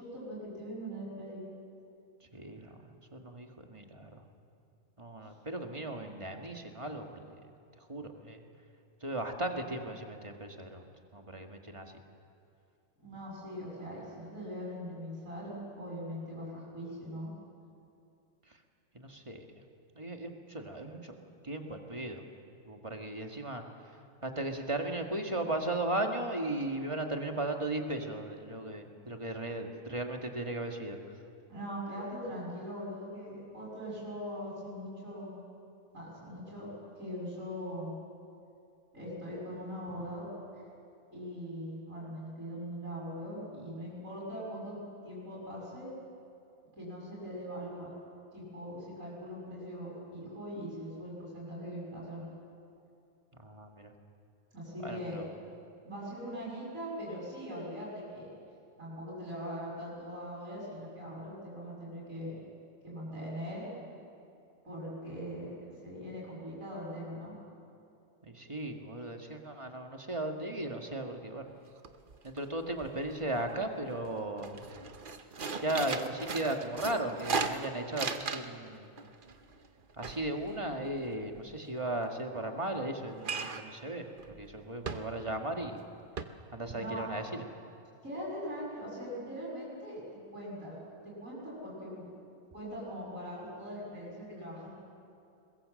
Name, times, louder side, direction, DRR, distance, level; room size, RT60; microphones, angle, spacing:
voice 1, 0.0-1.4 5.2-5.3 13.0-17.3 31.5-35.3 35.9-36.7 37.0-37.9 38.9-40.3 41.1-44.8 45.0-45.9 46.8-47.9 48.3-52.2 54.5-55.2 55.8-58.3 58.8-62.4 62.8-63.7 64.6-65.5 65.8-67.3 86.7-87.1 88.0-90.0 90.3-92.1 92.5-94.7, equal, 80° right, -7 dB, 7.0 m, -41 dB
voice 2, 2.3-2.8 3.1-4.2 5.0-7.4 7.7-8.4 9.0-10.8 11.1-11.9 18.9-19.5 20.0-21.1 21.4-22.2 22.7-23.6 24.2-31.0 53.3-53.9 54.8-55.3 68.2-71.5 72.2-74.7 75.6-78.9 80.0-85.8 86.5-87.4, right 1 dB, 25° right, 3 dB, 1.7 m, -36 dB
sound 1, 71.5-71.6 71.8-72.4 72.7-73.5 73.9-74.1 74.4-78.7 79.0-81.4 83.2-83.8 84.2-84.3 84.9-85.4 85.8-85.9 86.2-86.3, right 4 dB, 40° right, 1.1 m, -37 dB
23.0 x 20.5 x 7.7 m, 2.5 s
omnidirectional pair, 1.4 m